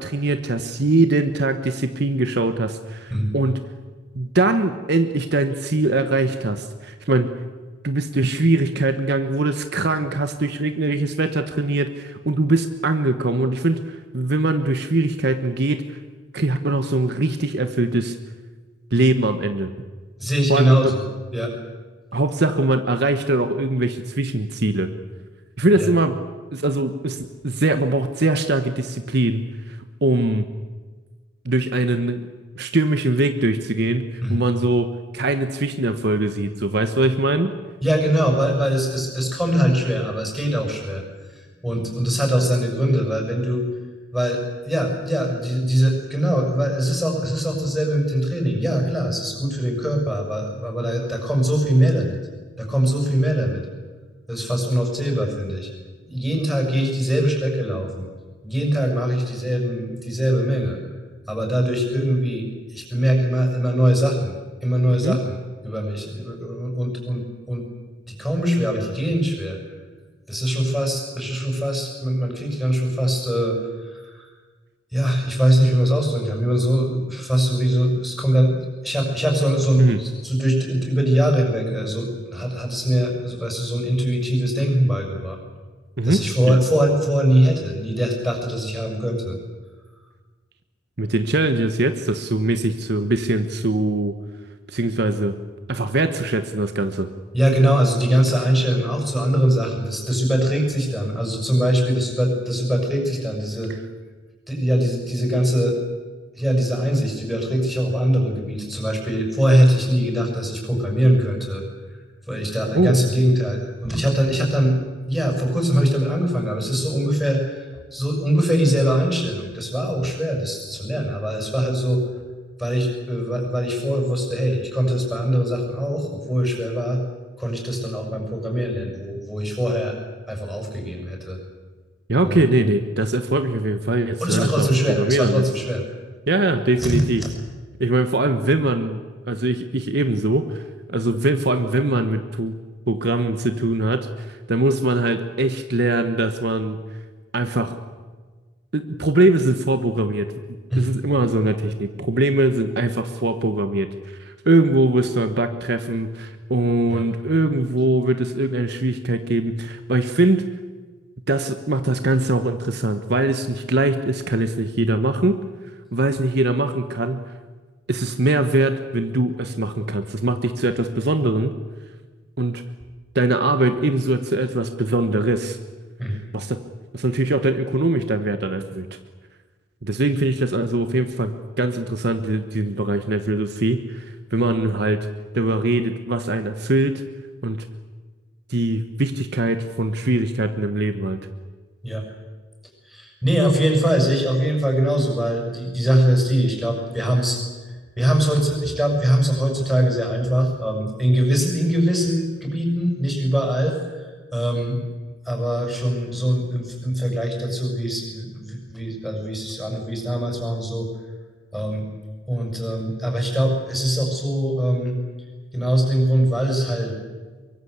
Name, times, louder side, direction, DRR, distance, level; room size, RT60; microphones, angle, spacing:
voice 1, 0.0-3.6 4.1-7.3 7.8-16.0 16.3-18.1 18.9-19.7 20.5-20.9 22.1-24.9 25.6-26.2 26.5-29.4 29.7-30.5 31.4-32.3 32.6-34.9 35.1-37.6 65.0-65.2 79.8-80.0 86.0-86.6 91.0-94.2 94.7-95.4 95.7-97.1 112.7-113.0 132.1-135.4 136.3-137.2 137.8-139.0 139.3-140.6 140.9-142.5 142.9-146.8 147.3-147.8 148.7-150.3 150.8-160.4 161.3-165.4 165.9-167.2 167.9-171.5 172.4-172.6 173.1-175.6 176.3-176.6 176.9-178.9 179.8-181.3 181.6-184.0 184.3-185.1 185.3-187.0 187.4-187.7 188.5-191.2, right 2 dB, 55° right, 9 dB, 1.2 m, -21 dB
voice 2, 20.2-21.0 21.3-21.6 25.8-25.9 34.2-34.4 37.8-41.0 41.3-43.6 44.1-52.2 52.6-53.7 54.3-55.7 56.1-58.1 58.4-60.8 61.3-64.3 64.6-65.4 65.6-67.6 68.1-69.6 70.3-74.3 74.9-85.4 86.0-89.4 97.3-103.7 104.5-105.8 106.3-111.6 111.9-112.0 112.3-114.8 115.1-122.0 122.6-127.0 127.4-130.0 130.3-131.4 132.2-132.4 134.2-135.8 136.8-137.3 150.7-150.9 156.9-157.1 176.0-176.2 191.8-192.0 192.8-197.4 198.0-204.8 205.2-210.9 211.5-211.9 212.3-215.0 215.5-217.0, equal, ahead, 1 dB, 6.7 m, -22 dB
23.5 x 23.5 x 8.2 m, 1.4 s
head